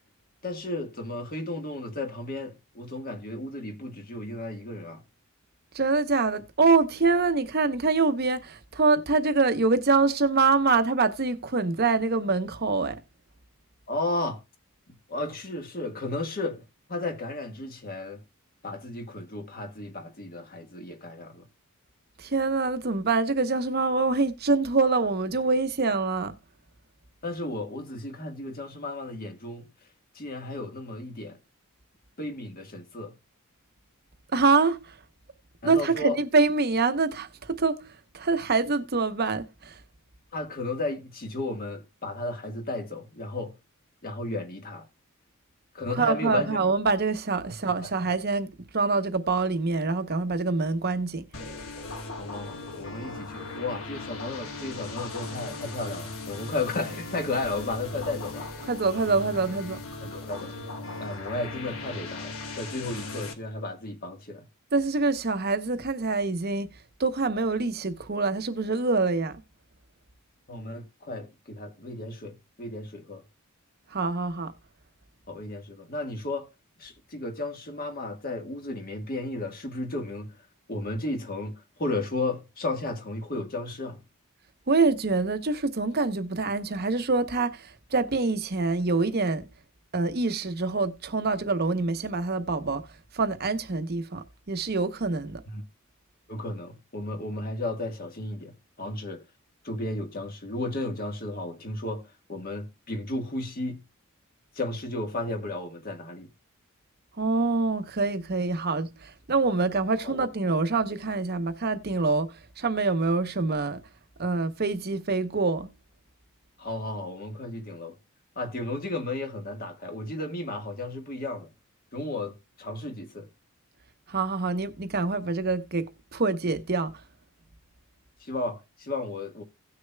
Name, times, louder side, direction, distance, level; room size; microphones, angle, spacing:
voice 1, 0.4-5.0 13.9-14.4 15.1-16.6 16.9-18.2 18.6-21.5 27.2-29.7 30.1-31.4 32.2-33.2 35.6-36.2 40.3-43.6 44.0-44.8 45.7-46.6 47.8-47.9 52.2-58.5 60.0-60.5 61.0-64.5 70.5-73.2 75.3-76.5 76.8-80.3 80.7-84.0 95.5-95.6 96.3-99.2 99.6-102.0 102.3-103.8 104.5-106.3 110.0-110.3 116.6-117.9 118.3-121.5 121.9-123.3 128.2-129.4, left 2 dB, 40° left, 1.4 m, -34 dB
voice 2, 5.7-13.0 22.2-26.3 34.3-34.8 35.6-37.9 38.1-39.7 45.9-51.2 58.7-59.8 64.7-66.7 67.0-69.4 73.9-74.5 84.7-89.5 89.9-92.8 93.1-95.4 107.2-113.8 114.2-115.7 124.1-125.9 126.1-126.9, right 3 dB, 45° right, 0.8 m, -25 dB
sound 1, 51.3-63.3, left 3 dB, 65° left, 1.5 m, -38 dB
17.0 x 6.4 x 2.2 m
head